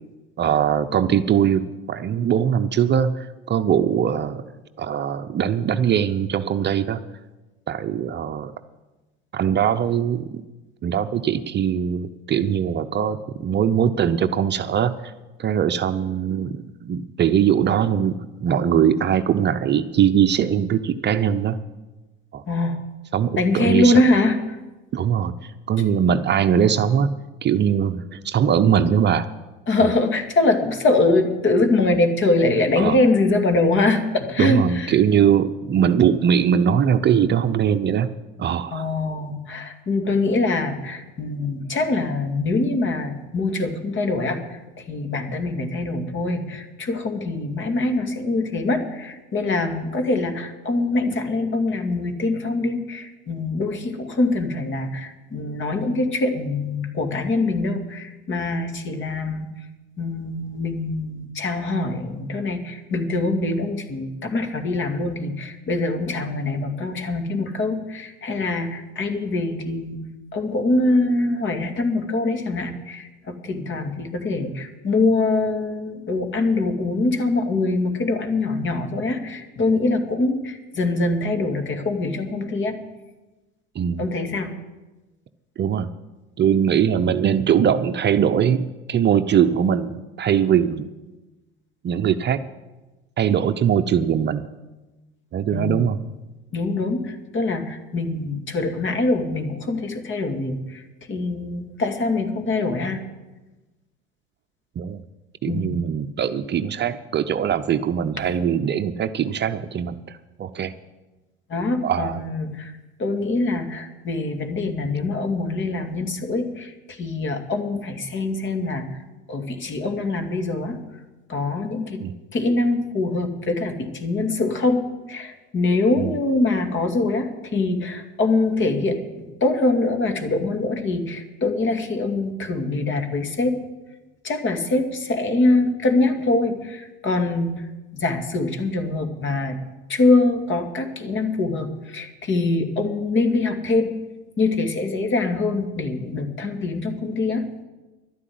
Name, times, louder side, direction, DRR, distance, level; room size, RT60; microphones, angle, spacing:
voice 1, 0.4-4.4 4.8-7.0 7.7-8.5 9.3-10.2 10.8-15.1 15.4-21.6 22.3-22.4 23.1-23.9 24.9-25.3 25.7-27.1 27.4-29.3 32.8-33.0 34.4-38.1 38.4-38.8 83.8-84.0 85.6-85.9 86.4-90.9 91.8-92.4 93.2-94.4 95.3-96.0 104.8-105.0 105.4-110.0 110.4-110.7 111.8-112.2 122.0-122.1 126.0-126.1, right 8 dB, 35° right, 9 dB, 0.7 m, -21 dB
voice 2, 22.5-22.8 23.4-24.4 29.7-35.0 38.7-59.5 60.0-70.0 70.3-82.8 84.0-84.5 95.5-95.9 96.5-103.0 105.5-105.8 111.5-112.7 113.0-118.9 119.3-120.8 121.3-122.0 122.3-133.6 134.2-137.6 137.9-139.6 139.9-144.0 144.4-147.5, left 2 dB, 40° left, 6 dB, 2.4 m, -23 dB
12.0 x 9.7 x 9.5 m, 1.1 s
hypercardioid pair, 80°, 31 cm